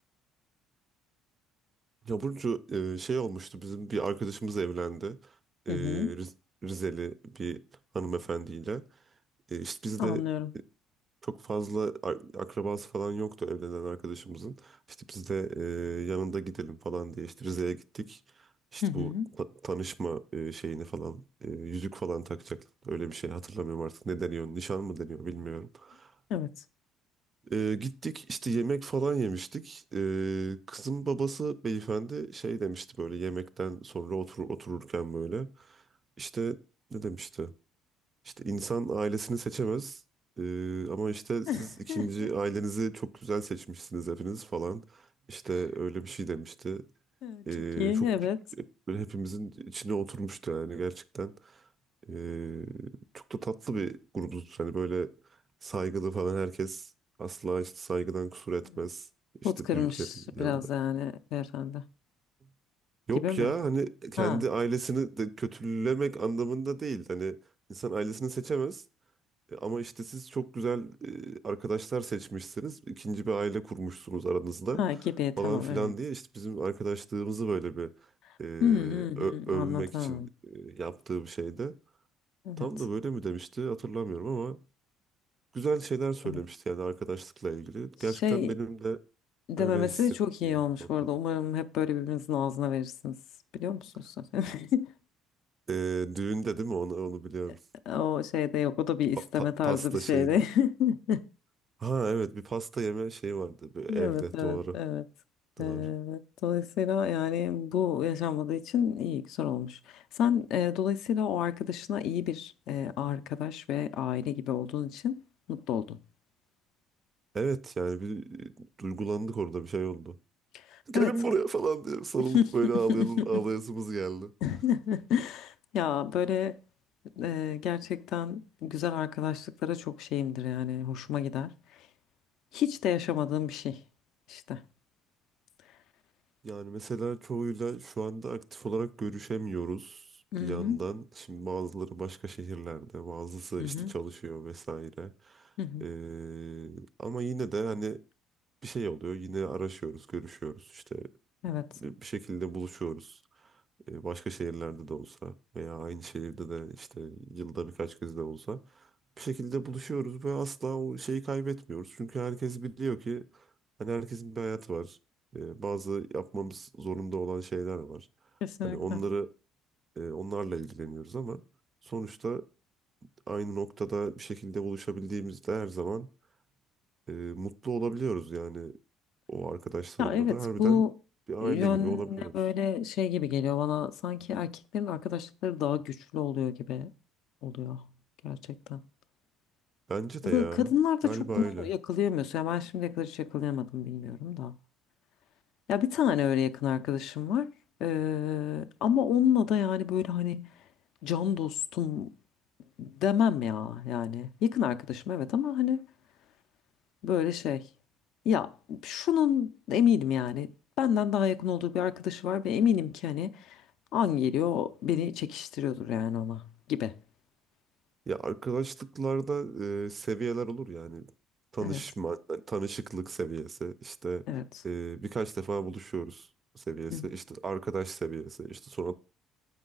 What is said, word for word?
Ya Burcu, e, şey olmuştu, bizim bir arkadaşımız evlendi. E, Hı hı, Riz- Rizeli bir hanımefendiyle. E, işte bizde anlıyorum. e, çok fazla a- akrabası falan yoktu evlenen arkadaşımızın. İşte biz de e, yanında gidelim falan diye işte Rize'ye gittik. Hı İşte hı. bu ta- tanışma e, şeyini falan, e, yüzük falan takacak. Öyle bir şey hatırlamıyorum artık. Ne deniyor? Nişan mı deniyor bilmiyorum. Evet. Ee, gittik işte, yemek falan yemiştik. Ee, kızın babası beyefendi şey demişti, böyle yemekten sonra otur, otururken böyle. İşte ne demişti? İşte insan ailesini seçemez. Ee, ama işte siz ikinci ailenizi çok güzel seçmişsiniz hepiniz falan. İşte öyle bir şey demişti. Evet, çok Ee, iyi. çok Evet. böyle hepimizin içine oturmuştu yani gerçekten. Ee, çok da tatlı bir grubuz. Hani böyle saygılı falan, herkes asla işte saygıdan kusur etmez. Pot İşte kırmış büyüklerin yanında. biraz yani beyefendi. Gibi Yok mi? ya, hani kendi Ha. ailesini de kötülemek anlamında değil. Hani insan ailesini seçemez. E, Ama işte siz çok güzel e, arkadaşlar seçmişsiniz. İkinci bir aile kurmuşsunuz aranızda Ha gibi, falan tamam, filan diye, evet. işte bizim arkadaşlığımızı böyle bir e, Hı hı ö- hı, övmek için anladım. e, yaptığı bir şeydi. Tam da Evet. böyle mi demişti hatırlamıyorum ama güzel şeyler Evet. söylemişti yani arkadaşlıkla ilgili. Gerçekten Şey benim de öyle dememesi çok iyi hissettiğim olmuş bu arada. oldu. Umarım hep böyle birbirinizin ağzına verirsiniz. Biliyor musunuz zaten? E, düğünde değil mi, onu, onu biliyorum. O şeyde yok. O da bir Pa- isteme pa- tarzı bir pasta şeydi. şeyinde. Ha evet, bir pasta yeme şeyi vardı böyle Evet, evde, evet, doğru. evet. Doğru. Evet, dolayısıyla yani bu yaşanmadığı için iyi, güzel olmuş. Sen e, dolayısıyla o arkadaşına iyi bir e, arkadaş ve aile gibi olduğun için mutlu oldun. Evet yani bir e, duygulandık, orada bir şey oldu. Gelin Evet. buraya falan diye sarılıp böyle ağlayalım, ağlayasımız geldi. Ya böyle e, gerçekten güzel arkadaşlıklara çok şeyimdir yani hoşuma gider. Hiç de yaşamadığım bir şey işte. Yani mesela çoğuyla şu anda aktif olarak görüşemiyoruz Hı bir hı. yandan. Şimdi bazıları başka şehirlerde, bazısı Hı işte hı. çalışıyor vesaire. Hı hı. Ee, ama yine de hani bir şey oluyor. Yine araşıyoruz, görüşüyoruz. İşte Evet. bir şekilde buluşuyoruz. Ee, başka şehirlerde de olsa veya aynı şehirde de işte yılda birkaç kez de olsa bir şekilde buluşuyoruz ve asla o şeyi kaybetmiyoruz. Çünkü herkes biliyor ki hani herkesin bir hayatı var. Ee, bazı yapmamız zorunda olan şeyler var. Hani Kesinlikle. onları e, onlarla ilgileniyoruz ama sonuçta aynı noktada bir şekilde buluşabildiğimizde her zaman e, mutlu olabiliyoruz yani, o Ya arkadaşlarımla da evet, harbiden bu bir aile gibi yönle olabiliyoruz. böyle şey gibi geliyor bana, sanki erkeklerin arkadaşlıkları daha güçlü oluyor gibi oluyor gerçekten. Bence de Ya da ya. kadınlar çok Galiba bunu öyle. yakalayamıyorsun. Ya ben şimdiye kadar hiç yakalayamadım, bilmiyorum da. Ya bir tane öyle yakın arkadaşım var. Ee, ama onunla da yani böyle hani can dostum demem ya yani. Yakın arkadaşım evet, ama hani böyle şey. Ya şunun eminim yani. Benden daha yakın olduğu bir arkadaşı var ve eminim ki hani an geliyor beni çekiştiriyordur yani ona gibi. Ya arkadaşlıklarda e, seviyeler olur yani. Evet. Tanışma, tanışıklık seviyesi, işte Evet. e, birkaç defa buluşuyoruz Hı seviyesi, işte arkadaş seviyesi, işte sonra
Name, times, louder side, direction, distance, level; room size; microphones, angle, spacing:
voice 1, 2.1-5.3 5.7-6.3 6.6-7.6 7.9-8.8 9.5-10.2 11.2-14.8 15.1-26.1 27.5-35.8 36.2-36.6 36.9-37.5 38.3-40.0 40.4-46.8 47.5-48.2 48.9-51.6 52.1-55.1 55.6-56.9 57.2-59.1 59.4-60.1 60.4-60.7 63.1-67.4 67.7-68.8 69.5-74.8 75.4-77.9 78.4-81.7 82.6-84.6 85.5-89.0 89.6-90.0 90.4-90.6 95.7-97.6 99.4-100.4 101.8-104.8 105.6-105.9 117.3-120.2 120.9-124.3 136.4-140.1 140.4-145.5 145.8-148.0 148.6-151.1 151.8-153.2 153.9-158.9 159.2-163.2 163.8-165.0 165.3-168.1 168.6-169.3 170.0-171.4 171.8-172.4 173.3-176.1 177.1-178.8 179.3-180.8 181.3-182.3 189.9-190.7 191.0-191.7 218.1-221.1 221.5-224.2 224.6-226.3 226.5-228.9, right 4 dB, 20° right, 0.3 m, -34 dB
voice 2, 5.7-6.1 10.0-10.5 18.8-19.3 26.3-26.5 41.5-41.6 41.9-42.3 47.2-47.4 47.8-48.4 59.4-61.8 63.2-63.5 64.2-64.4 74.8-75.9 78.6-80.3 82.4-82.7 86.2-86.4 88.2-88.5 89.5-93.2 93.5-94.9 97.9-101.2 103.9-105.0 105.6-115.2 115.5-116.0 120.7-121.1 122.3-122.4 123.0-123.4 124.4-126.6 127.2-131.5 132.5-133.8 134.3-134.6 140.3-140.8 143.6-143.9 145.6-145.9 151.4-151.7 168.4-169.0 180.0-180.9 181.4-186.9 187.4-187.9 188.2-188.4 188.7-188.8 190.2-194.5 195.7-197.5 197.8-200.5 201.0-202.1 202.8-205.9 207.0-207.7 208.3-210.5 210.8-213.6 213.9-216.9 221.6-221.8 224.3-224.4 226.9-227.1, left 9 dB, 55° left, 0.4 m, -29 dB
7.9 x 5.4 x 3.9 m
cardioid pair, 170°, 0 cm